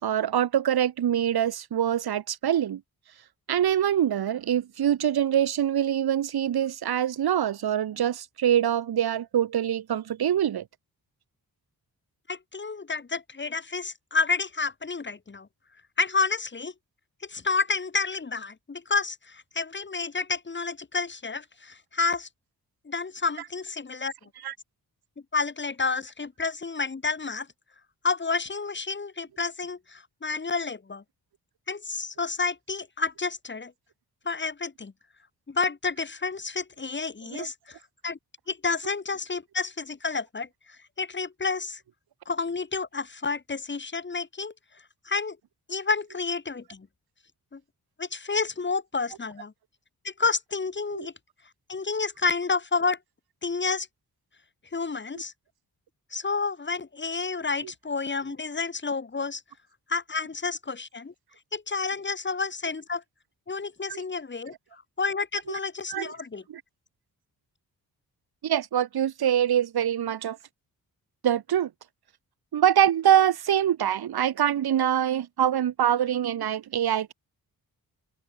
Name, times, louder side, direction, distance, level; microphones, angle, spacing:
voice 1, 0.0-2.8 3.5-10.6 24.4-24.5 37.3-37.5 50.9-51.1 63.9-64.0 65.9-66.1 66.5-66.6 68.4-70.4 71.2-71.7 72.5-77.1, right 10 dB, 90° right, 3.7 m, -24 dB
voice 2, 12.3-15.5 16.0-16.7 17.3-22.3 22.9-24.1 25.3-27.5 28.0-31.0 31.7-33.7 34.3-34.9 35.5-37.8 38.0-38.2 38.5-40.5 41.0-41.8 42.3-44.5 45.1-45.4 45.7-46.9 47.5-47.6 48.0-49.5 50.0-51.1 51.7-53.0 53.4-53.9 54.7-55.3 56.1-59.4 59.9-61.1 61.5-63.0 63.5-64.5 65.0-66.4, left 4 dB, 30° left, 5.5 m, -30 dB
wide cardioid pair, 145°, 37 cm